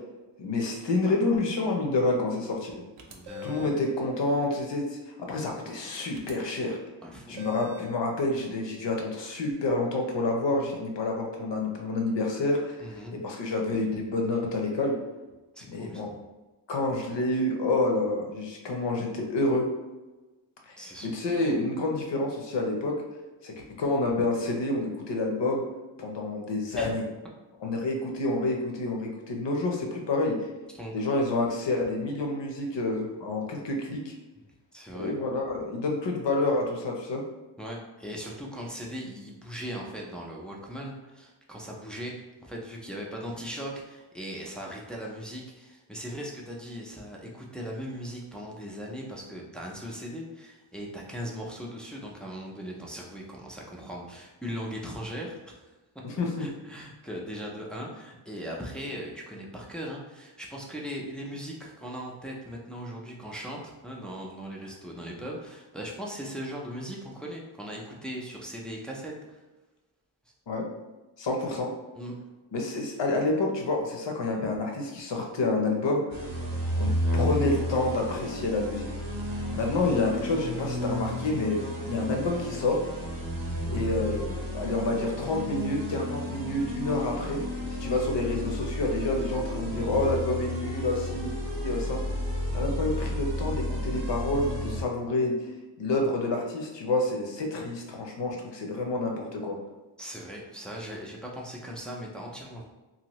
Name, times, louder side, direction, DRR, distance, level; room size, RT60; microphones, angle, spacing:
voice 1, 0.4-2.8 3.4-6.8 7.3-14.9 15.7-16.1 16.7-19.7 20.7-22.9 23.4-23.5 23.8-25.6 26.0-27.0 27.6-30.4 30.9-34.1 35.0-37.2 56.0-56.5 70.5-70.7 71.2-71.7 72.5-76.0 76.8-78.9 79.5-82.8 83.7-87.4 87.8-91.3 91.6-92.0 92.5-95.3 95.8-99.6, left 2 dB, 65° left, 1 dB, 0.7 m, -28 dB
sound 1, 3.0-3.9 6.1-6.3 7.4-8.0, left 7 dB, 90° right, 0.5 m, -41 dB
voice 2, 3.1-3.6 7.0-7.4 12.8-13.1 15.5-16.1 20.8-21.2 26.7-26.9 30.7-30.9 34.7-35.2 37.6-55.6 56.4-69.4 72.0-72.1 83.6-83.8 100.0-102.6, equal, ahead, -3 dB, 0.4 m, -39 dB
sound 2, 76.1-94.8, equal, 45° right, 0.7 m, -32 dB
2.8 x 2.6 x 3.0 m, 1.1 s
wide cardioid pair, 130°, 48 cm